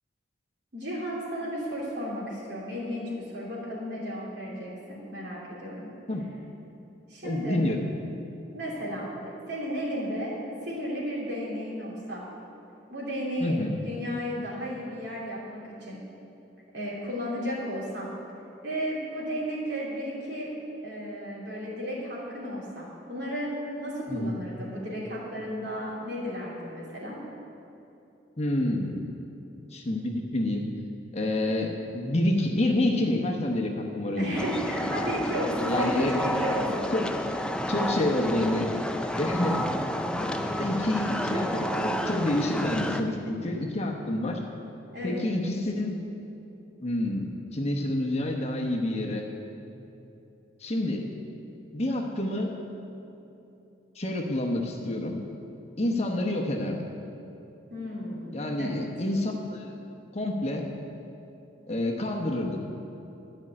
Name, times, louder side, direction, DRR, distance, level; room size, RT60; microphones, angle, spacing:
voice 1, 0.7-5.9 7.1-7.6 8.5-10.3 10.6-12.2 12.9-13.6 13.8-16.0 16.7-18.1 18.6-20.5 20.8-23.5 23.8-27.2 34.2-36.9 44.9-45.2 57.7-58.8, equal, 60° right, -6 dB, 3.1 m, -34 dB
voice 2, 7.2-7.9 13.4-13.8 24.1-24.3 28.4-29.0 29.7-30.7 31.1-34.4 35.6-36.2 36.9-37.1 37.7-38.7 39.2-39.7 40.1-44.4 45.0-46.0 46.8-49.3 50.6-51.0 51.7-52.5 53.9-55.2 55.8-56.9 58.3-59.7 60.1-60.7 61.7-62.6, left 1 dB, 35° left, 1 dB, 0.9 m, -28 dB
sound 1, 34.4-43.0, equal, 5° left, 0.3 m, -30 dB
12.5 x 5.3 x 8.5 m, 2.9 s
head